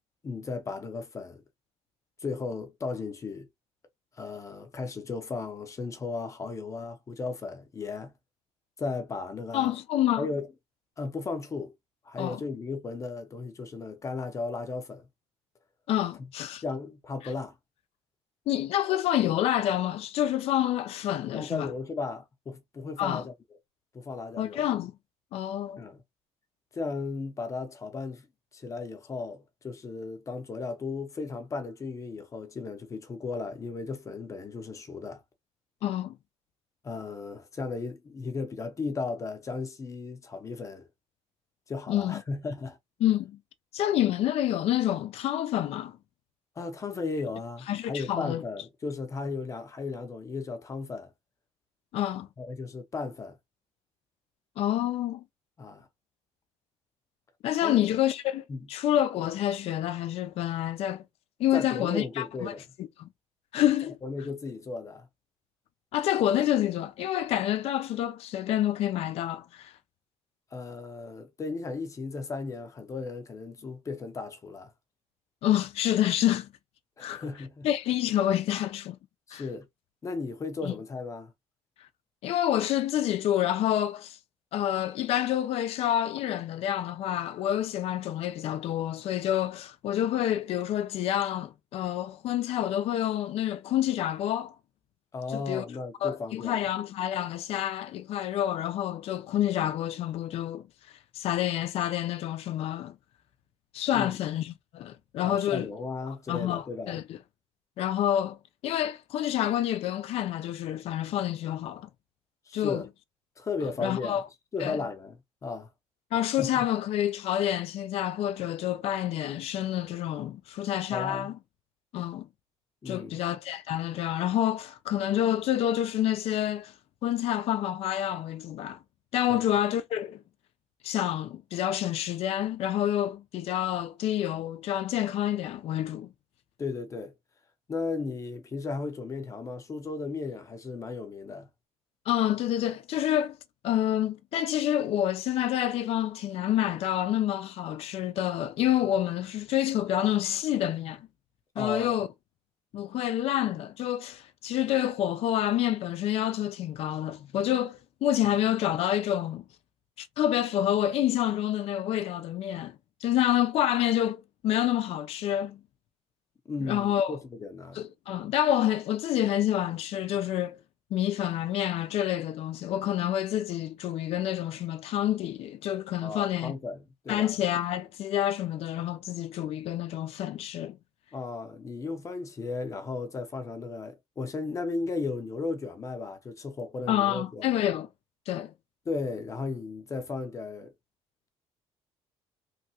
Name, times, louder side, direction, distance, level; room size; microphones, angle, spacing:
voice 1, 0.2-1.4 2.2-3.5 4.2-8.1 8.8-9.7 10.2-10.5 11.0-11.7 12.0-15.1 16.6-17.6 21.3-23.3 23.9-24.7 25.8-26.0 26.7-28.3 28.5-35.2 36.8-40.9 41.7-42.8 46.6-51.1 52.4-53.4 55.6-55.9 57.6-57.8 58.5-58.7 61.5-62.7 64.0-65.1 70.5-74.7 77.0-77.7 79.3-79.7 80.0-81.3 95.1-96.7 103.9-104.2 105.2-107.0 112.5-112.9 113.4-114.2 114.5-115.7 116.4-116.7 120.9-121.3 122.8-123.2 129.3-129.5 136.6-137.1 137.7-141.5 151.6-151.9 158.2-158.4 166.5-167.8 176.0-177.3 181.1-187.5 188.9-190.7, left 4 dB, 25° left, 0.7 m, -35 dB
voice 2, 9.5-10.3 12.2-12.4 15.9-16.6 18.5-21.7 23.0-23.3 24.4-24.9 25.3-25.8 35.8-36.2 41.9-42.2 43.0-43.4 43.7-46.0 47.7-48.4 51.9-52.3 54.6-55.2 57.4-61.0 61.4-62.5 62.8-63.1 63.5-64.0 65.9-69.8 75.4-76.5 77.0-77.2 77.6-79.0 79.3-79.4 80.6-80.7 82.2-84.2 84.5-94.5 95.3-95.6 96.0-100.6 101.1-103.0 103.7-105.7 106.3-107.2 107.8-108.4 108.6-111.9 112.5-112.8 113.8-114.3 114.6-114.8 116.1-121.4 121.9-122.3 122.9-126.7 127.0-128.8 129.1-130.2 130.8-136.1 142.1-143.4 143.6-151.1 151.6-152.1 152.7-159.4 160.0-162.8 163.0-165.6 166.6-167.2 167.7-170.6 170.9-176.5 177.1-180.8 186.9-187.9 188.3-188.5, left 12 dB, 60° left, 0.4 m, -28 dB
3.1 x 2.3 x 2.7 m
cardioid pair, 150°, 11 cm